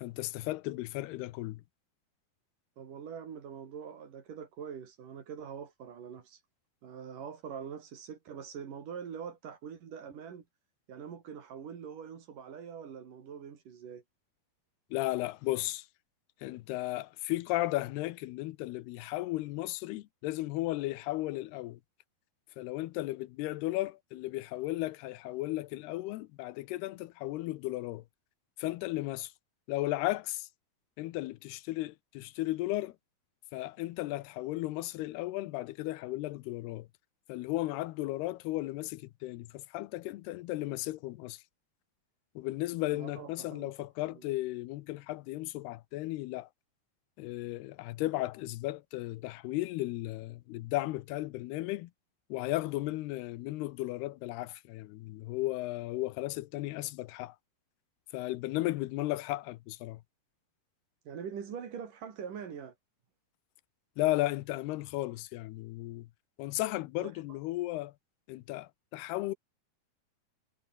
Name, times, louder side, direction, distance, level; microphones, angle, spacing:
voice 1, 0.0-1.6 14.9-15.9 16.4-21.8 22.6-28.0 28.6-29.3 29.7-30.5 31.0-33.0 33.5-36.9 37.3-41.4 42.4-46.5 47.2-51.9 52.3-57.4 58.1-60.0 64.0-66.1 66.4-67.9 68.3-69.3, left 18 dB, 85° left, 2.9 m, -35 dB
voice 2, 2.8-6.4 6.8-10.4 10.9-14.0 42.9-43.7 44.1-44.3 61.1-62.7 67.0-67.4, right 7 dB, 55° right, 4.1 m, -44 dB
omnidirectional pair, 4.6 m